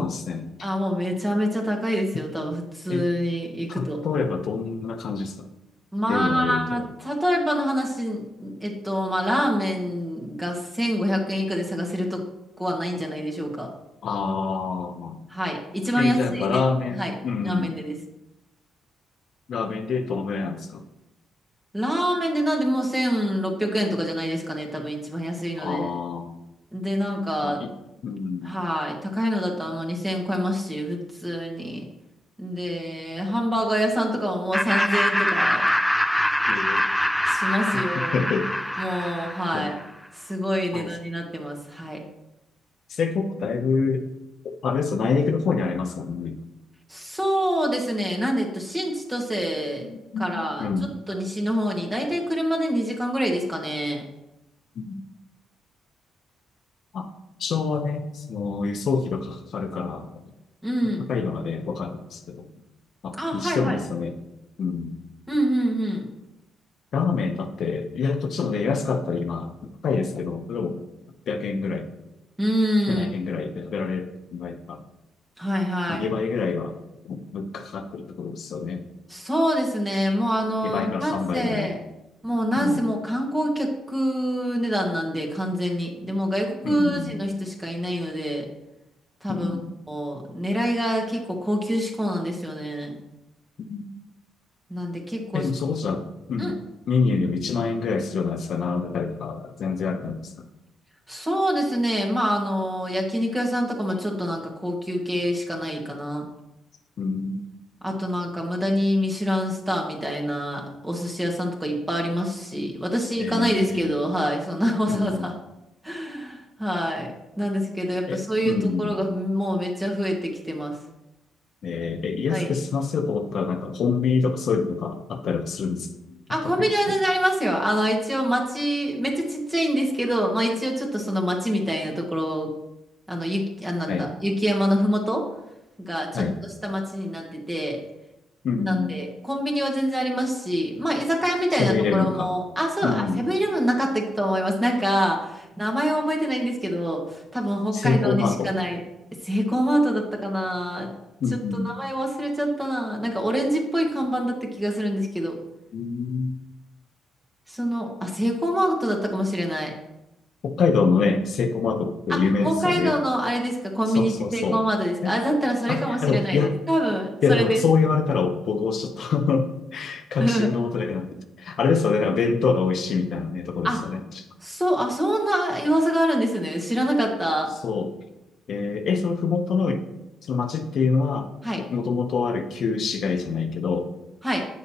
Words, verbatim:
ですね。あ、もうめちゃめちゃ高いですよ、多分普え、通に行くと。例えばどんな感じですか？例で言うと。まあ、例えばの話、えっと、まあ、ラーメンがせんごひゃくえん以下で探せるとこはないんじゃないでしょうか。ああ。はい。一番え、じゃあやっぱ安いね。ラーメン、うはい。ラーメンん。でです。ラーメンでどのぐらいなんですか？ラーメンでなんでもうせんろっぴゃくえんとかじゃないですかね。多分一番安いので。あで、なんあ。あ、か、い、うん。はい。高いのだとあのにせん超えますし、普通に。で、ハンバーガー屋さんとかももうさんぜんえんとかえしますよ。もう、ー、はい。すごい値段になってます。はい。西国だいぶ、あれですよ、内陸の方にありますもんね。そうですね。なんで、えっと、新千歳からちょっうん。と西の方に、だいたい車でにじかんぐらいですかね。あ、昭和ね、その輸送費がかかるから、うん。高いのはね、わかるんですけど。あ、あ、にしてもはいはい。ですよね。うん。うんうんうん。ラーメンだって、いや、こっちもね、安かったり、まあ、高いですけど、でも、はっぴゃくえんぐらい、うせんえんん。ぐらいで食べられるぐらいとか、はいまあ、にばいはい。ぐらいは物価かかってるってことですよね。そうですね。もうあの、にばいからなん3倍ぐらい。せ、もうなんせもううん。観光客値段なんで、完全に。でも外う国人のん。人しかいないので、多分うん。もう狙いが結構高級志向なんですよね。なんで結構、え、そうじゃ、うん。うん、メニューにもいちまん円ぐらいするようなやつが並んでたりとか、全然あるんですか？そうですね。まああの、焼肉屋さんとかもちょっとなんか高級系しかないかな。うん。あとなんか無駄にミシュランスターみたいなお寿司屋さんとかいっぱいありますし、私行かないですけえど、はい、そんなわー、うん。ざわざ。はい。なんですけど、やっぱそうえ、ういうところがん。もうめっちゃ増えてきてます。えーえ、安く済はい。ませようと思ったら、なんかコンビニとかそういうのがあったりもするんですあ、コンビニは全か？然ありますよ。あの、一応街、めっちゃちっちゃいんですけど、まあ一応ちょっとその街みたいなところ、あの、ゆ、あ、なんだ、はい。雪山のふもとがちょっとはい。した街になってて、うん。なんで、コンビニは全然ありますし、まあ居酒屋みたいセブンイなとこレブンか。ろも、あ、そう、あ、セブンイうん。レブンなかったと思います。なんか、名前は覚えてないんですけど、多分北セイ海道にしかコーマート。ない、セイコーマートだったかな。うん。ちょっと名前忘れちゃったな。なんかオレンジっぽい看板だった気がするんですけど、うん。その、あ、セイコーマートだったかもしれない。北海道のね、セイコーマートって有あ、名で北海道すよね。のあれですか、コンビニってそうそうセイコーマートですか？あ、そう。だったらそれかもあ、でも、しれないいや、です。多分、いや、それでもそう言われたら僕もちょっとす。確信が持てなくなってきて。あれですよね、なんか弁当が美味しいみたいなね、ところですよね。あ、そう、あ、そんな噂があるんですね。知らなかった。そう。えーえ、そのふもとの、その町っていうのは、はい。もともとある旧市街じゃないけど、はい。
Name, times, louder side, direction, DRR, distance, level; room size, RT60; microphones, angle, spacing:
voice 1, 0.0-0.7 2.9-3.1 3.7-5.5 6.1-6.8 14.0-15.2 16.0-17.8 19.5-20.8 25.6-26.4 27.4-27.7 28.0-28.6 36.5-36.9 37.7-38.5 39.5-39.7 40.7-40.9 42.9-44.0 44.4-46.4 49.8-50.9 54.8-55.1 56.9-57.1 57.4-60.1 60.8-62.5 63.0-64.2 64.6-65.0 66.9-69.5 69.8-70.9 71.3-71.9 72.9-74.8 75.9-76.8 77.0-78.8 80.6-81.7 82.6-82.8 86.6-87.2 89.3-89.7 93.7-93.9 95.3-96.6 96.9-100.3 107.0-107.4 113.2-113.9 114.9-115.3 118.1-119.0 121.6-125.9 126.4-126.9 133.9-134.1 136.1-136.4 138.4-138.9 141.6-142.3 142.8-143.2 147.7-148.5 151.2-151.7 155.7-156.4 160.4-162.9 164.0-164.6 165.0-165.1 165.7-166.5 167.2-174.3 177.6-177.9 178.5-179.8 180.2-181.3 181.6-183.9, left 5 dB, 60° left, 6 dB, 0.6 m, -26 dB
voice 2, 0.6-4.0 5.9-12.2 12.6-13.7 15.3-16.6 16.9-17.1 17.4-18.0 21.7-25.8 26.7-27.6 28.4-31.8 32.4-35.7 37.3-38.1 38.8-39.8 40.1-42.0 46.9-49.9 50.2-50.7 51.1-54.0 60.6-61.0 63.2-63.8 65.3-66.1 72.4-73.1 75.4-76.1 79.1-81.8 82.2-88.5 89.2-89.6 89.9-93.0 94.7-95.5 96.4-96.5 101.1-106.3 107.8-115.3 115.8-120.8 122.3-122.5 126.3-132.5 133.1-135.3 135.9-136.3 136.6-137.8 138.7-148.8 149.2-150.9 151.3-155.4 157.5-159.7 162.1-167.6 170.2-170.5 173.6-173.8 174.4-177.5 181.4-181.6 184.2-184.4, equal, 10° right, 0 dB, 1.6 m, -26 dB
Laughter, 34.5-39.8, equal, 5° left, 0.3 m, -24 dB
8.2 x 6.6 x 2.9 m, 0.93 s
cardioid pair, 90°, 0 cm